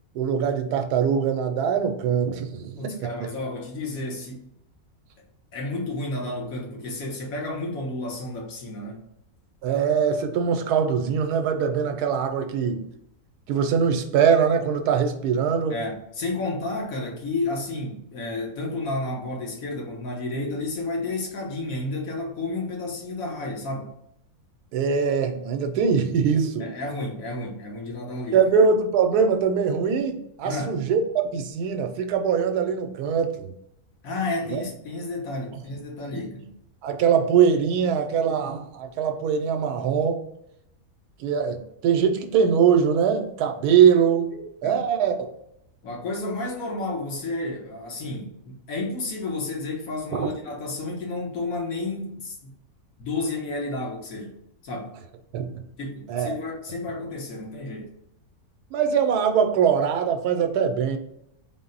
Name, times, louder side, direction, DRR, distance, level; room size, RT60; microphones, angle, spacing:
voice 1, 0.1-2.9 9.6-12.9 13.5-15.8 24.7-26.7 28.3-31.0 31.3-33.5 34.5-34.6 36.8-40.2 41.2-44.3 44.6-45.3 50.1-50.3 55.3-55.6 56.1-56.4 58.7-61.0, right 7 dB, 90° right, 6 dB, 1.1 m, -22 dB
voice 2, 2.8-4.4 5.5-9.0 15.7-23.9 26.6-28.4 30.4-30.8 34.0-36.5 44.3-44.9 45.8-52.5 53.0-55.0 55.8-57.9, left 2 dB, 65° left, 0 dB, 1.3 m, -31 dB
4.0 x 2.0 x 3.8 m, 0.79 s
omnidirectional pair, 1.6 m